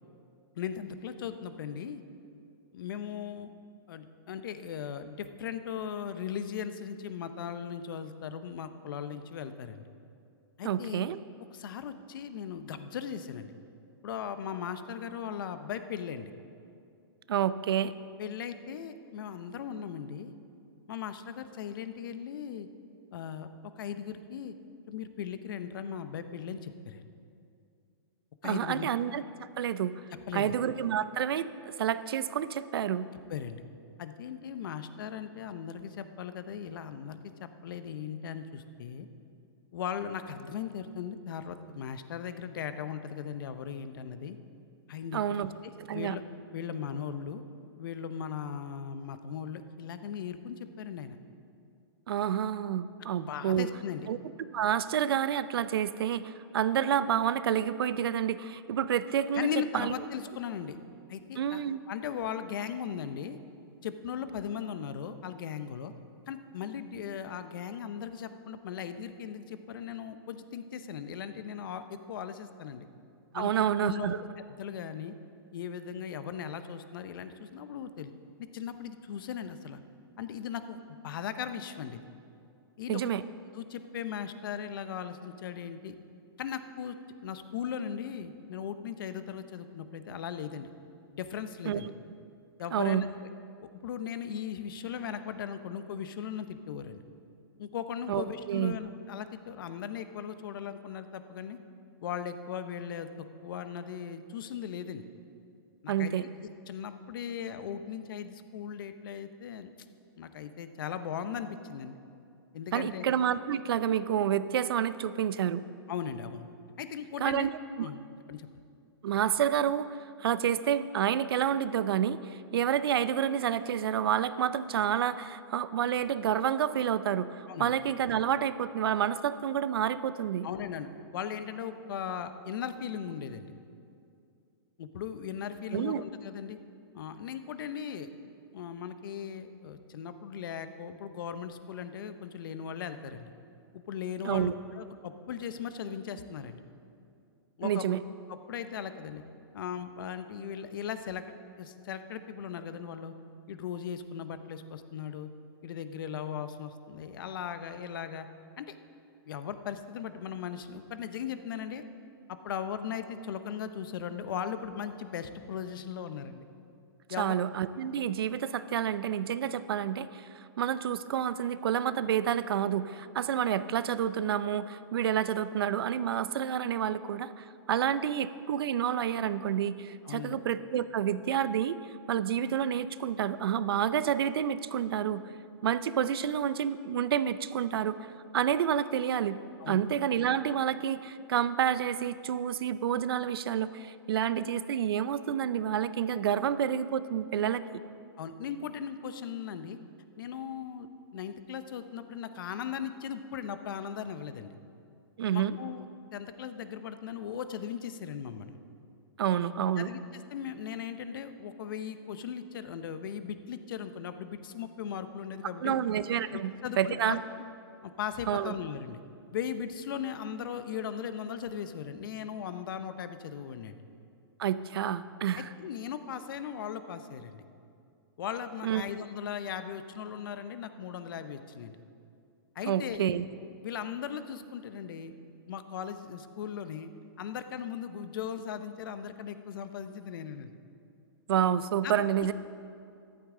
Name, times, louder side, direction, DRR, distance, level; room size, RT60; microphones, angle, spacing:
voice 1, 0.6-2.0 2.7-3.5 3.9-9.9 10.6-11.0 11.5-13.5 14.0-16.3 18.2-20.3 20.9-22.7 23.1-23.5 23.8-24.5 24.9-27.0 28.4-28.9 30.3-30.5 33.3-33.6 34.0-39.1 39.7-44.4 44.9-45.2 45.6-46.2 46.5-47.4 47.8-51.2 53.2-54.1 59.3-60.8 61.1-63.4 63.8-65.9 66.3-72.9 73.3-74.2 74.6-75.2 75.5-78.1 78.5-79.8 80.2-80.8 81.0-82.0 82.8-83.0 83.5-86.0 86.4-87.0 87.2-90.7 91.1-91.9 92.6-93.3 93.6-97.0 97.6-101.6 102.0-103.1 103.4-105.1 105.8-106.3 106.7-109.7 110.2-112.0 112.5-113.1 115.9-116.5 116.8-117.5 117.8-118.0 118.3-118.5 127.5-127.8 130.4-133.5 134.8-136.6 136.9-138.1 138.5-143.3 143.7-146.6 147.6-147.9 148.3-149.2 149.5-153.1 153.5-155.3 155.6-158.3 158.6-158.7 159.3-161.8 162.3-166.5 167.1-167.3 180.0-180.4 189.6-189.8 198.2-199.8 200.2-200.9 201.1-204.6 205.2-205.9 206.1-208.6 209.8-215.8 216.3-217.2 217.8-219.0 219.3-223.8 225.4-227.5 228.2-231.8 232.5-233.1 233.6-235.1 235.5-236.9 237.2-240.5 241.8-242.0, left 8 dB, 60° left, 10 dB, 0.8 m, -38 dB
voice 2, 10.6-11.2 17.3-17.9 28.4-29.2 29.6-29.9 30.3-33.1 45.1-45.5 45.9-46.2 52.1-53.7 54.1-54.2 54.5-59.5 59.7-59.9 61.4-61.8 73.3-74.2 82.9-83.2 91.7-91.8 92.7-93.1 98.1-98.8 105.9-106.3 112.7-115.6 117.2-117.5 117.8-117.9 119.0-119.9 120.2-130.5 135.7-136.0 144.2-144.5 147.6-148.0 167.2-181.8 182.1-185.2 185.6-188.1 188.3-189.4 189.7-197.6 205.2-205.6 209.2-209.9 215.6-217.2 218.3-218.5 224.4-225.5 228.6-228.8 232.6-233.2 241.3-242.3, right 9 dB, 70° right, 15 dB, 0.5 m, -29 dB
14.0 x 11.5 x 3.8 m, 2.5 s
hypercardioid pair, 150°, 13 cm